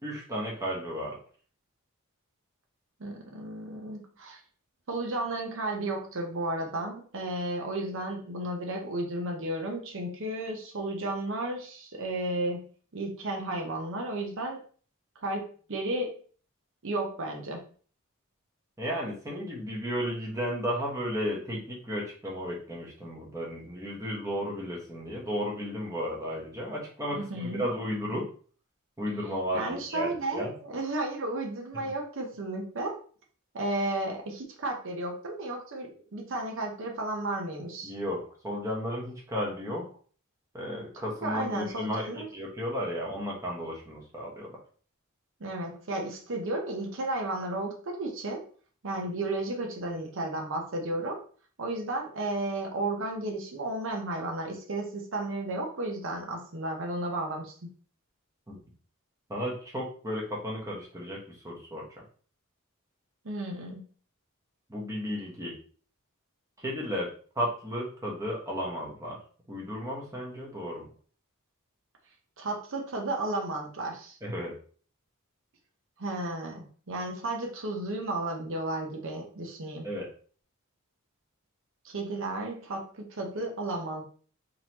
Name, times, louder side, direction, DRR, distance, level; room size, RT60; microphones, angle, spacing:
voice 1, 0.0-1.1 18.8-28.3 29.0-30.5 37.8-39.9 40.5-44.5 58.5-58.6 59.3-61.8 64.7-65.5 66.6-67.1 67.4-69.2 69.5-70.8 74.2-74.6 79.8-80.1, equal, 15° right, -3 dB, 1.0 m, -34 dB
voice 2, 3.0-4.4 4.9-12.6 12.9-14.6 15.2-16.1 16.8-17.6 27.1-27.7 29.5-33.0 33.5-37.9 41.2-42.2 45.4-48.4 48.8-51.2 51.6-57.7 63.2-63.8 72.4-74.2 76.0-79.9 81.8-84.1, right 2 dB, 60° right, 1 dB, 0.8 m, -33 dB
3.8 x 2.9 x 2.9 m, 0.43 s
head